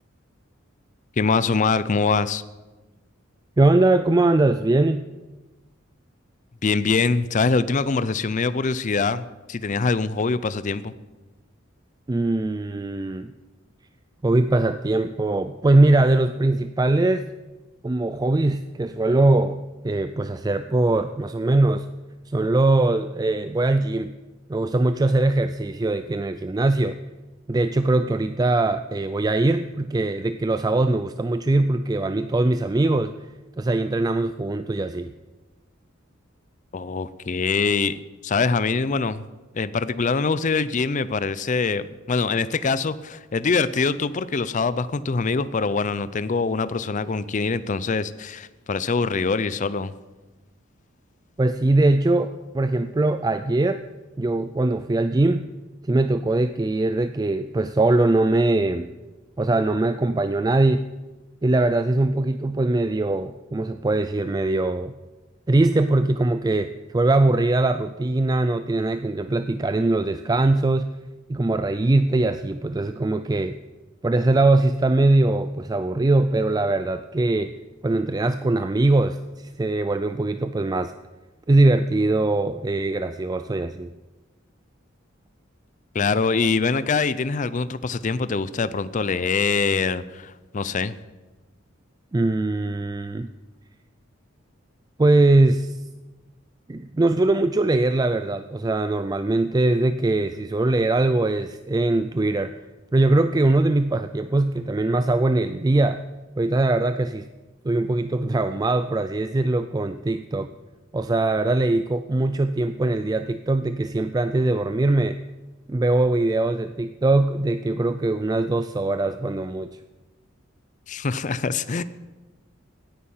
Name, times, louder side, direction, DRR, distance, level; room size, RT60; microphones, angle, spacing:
voice 1, 1.2-2.4 6.6-10.9 36.7-38.0 38.2-39.3 39.5-49.9 85.9-91.0 120.9-121.8, left 4 dB, 40° left, 15 dB, 0.5 m, -24 dB
voice 2, 3.6-5.1 12.1-13.3 14.2-17.3 17.8-21.9 22.3-24.1 24.5-27.0 27.5-33.3 33.6-35.1 51.4-53.9 54.2-55.5 55.8-58.9 59.4-60.8 61.4-64.9 65.5-70.9 71.3-73.6 74.0-77.6 77.8-80.9 81.5-83.9 92.1-93.3 95.0-95.8 96.7-102.6 102.9-106.0 106.4-107.3 107.6-110.5 110.9-115.2 115.7-119.7, right 2 dB, 20° right, 11 dB, 0.3 m, -21 dB
17.0 x 9.8 x 5.7 m, 1.2 s
head